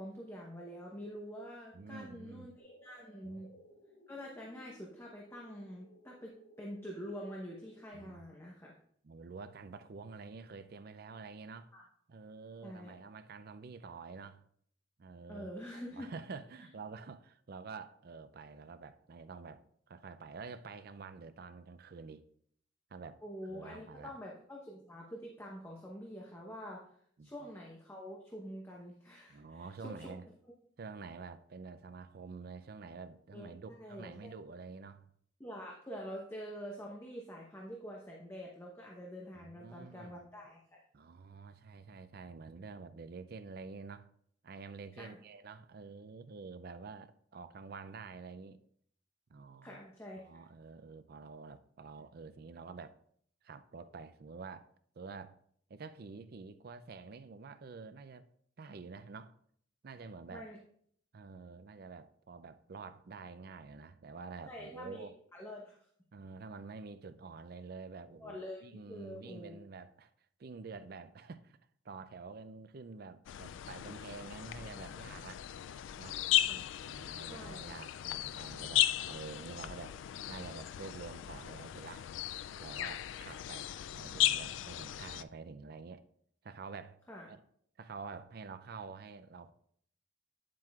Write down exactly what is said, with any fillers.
พร้อมทุกอย่างไว้แล้ว มีรั้วกั้นอืนู่นม นี่นั่น ก็น่าจะง่ายสุดถ้าไปตั้ง ถ้าไปเป็นจุดรวมกันอยู่ที่ค่ายทหารน่ะค่ะ เหมือนรั้วกันประท้วงอะไรเงี้ยเคยเตรียมไว้แล้วอะไรเงี้ยเนาะเออใชทำไมเอา่ มากันซอมบี้ต่อยเนาะเออ เออ เราก็เราก็เออไปแล้วก็แบบไม่ต้องแบบค่อยๆไปแล้วจะไปกลางวันหรือตอนกลางคืนดีถ้าแบบโอ้เอออันนี้ก็ต้อเราไปละงแบบต้องศึกษาพฤติกรรมของซอมบี้อะค่ะว่าช่วงไหนเขาชุมกัน อ๋อช่วงไหน ชุมๆช่วงไหนแบบเป็นแบบสมาคมเลยช่วงไหนแบบช่วงไหนดุใช่ช่วงไหนไม่ดุอะไรอย่างเงี้ยเนาะเผื่อเผื่อเราเจอซอมบี้สายพันธุ์ที่กลัวแสงแดดเราก็อาจจะเดินทางกันตอนกลางวันได้ค่ะอ๋อใช่ใช่ใช่เหมือนเรื่องแบบเดอะเลเจนด์อะไรอย่างเงี้ยเนาะ I am ใช่ Legend ไงเนาะเออเออแบบว่าออกกลางวันได้อะไรอย่างงี้ อ๋อค่ะใช่อ๋อเออค่ะเออพอเราแบบเราเออทีนี้เราก็แบบขับรถไปสมมติว่าสมมติว่าไอ้ถ้าผีผีกลัวแสงนี่ผมว่าเออน่าจะได้อยู่นะเนาะน่าจะเหมือนแบบไม่เออน่าจะแบบพอแบบรอดได้ง่ายอยู่นะแต่ว่าแบบใช่โอ้โหถ้ามีขาเลิศเออถ้ามันไม่มีจุดอ่อนเลยเลยแบบโอ้โหก่อนเลยวิ่งคือโอ้วิ่งเป็นแบบวิ่งเดือดแบบต่อแถวกันขึ้นแบบแบบไต่กำแพงงั้นน่าจะแบบยากนะเนาะ เออใช่น่าจะยากเออเราจะแบบเออนี่เราก็แบบน่าจะแบบรวบรวมของไปในทีหลังแล้วก็ขับไปไปถึงแบบไปถึงค่ายไปถึงอะไรเงี้ยถ้าเขาแบบค่ะถ้าเขาแบบให้เราเข้าให้เรา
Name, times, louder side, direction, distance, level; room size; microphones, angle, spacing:
voice 1, 0.0-3.5 4.1-8.7 11.7-11.8 12.6-13.0 15.3-16.1 23.2-26.9 27.2-30.1 30.4-30.5 33.3-33.5 33.8-34.3 35.4-40.8 44.9-45.2 49.6-50.2 60.3-60.6 64.4-65.1 65.3-65.8 68.2-68.6 68.9-69.6 76.4-76.7 77.3-77.7 87.1-87.3, equal, 15° left, 0.9 m, -46 dB
voice 2, 1.7-2.5 3.2-3.5 7.9-8.2 9.0-11.7 12.1-14.4 15.0-15.5 15.9-22.2 22.9-23.2 23.5-24.1 27.2-27.3 29.3-30.3 30.8-35.1 39.3-40.2 40.9-44.1 44.4-48.6 49.3-49.8 50.1-53.0 53.4-54.7 54.9-55.4 55.7-58.3 58.6-59.3 59.8-60.5 61.1-65.1 66.1-70.1 70.4-71.6 71.8-75.4 76.0-76.2 76.9-80.0 80.3-82.1 82.6-86.0 86.4-87.0 87.3-87.4 87.8-89.5, right 4 dB, 55° right, 0.5 m, -48 dB
sound 1, 2.6-7.9, left 1 dB, 60° left, 1.6 m, -61 dB
sound 2, 73.3-85.2, left 13 dB, 80° left, 0.3 m, -36 dB
9.3 x 7.6 x 2.4 m
head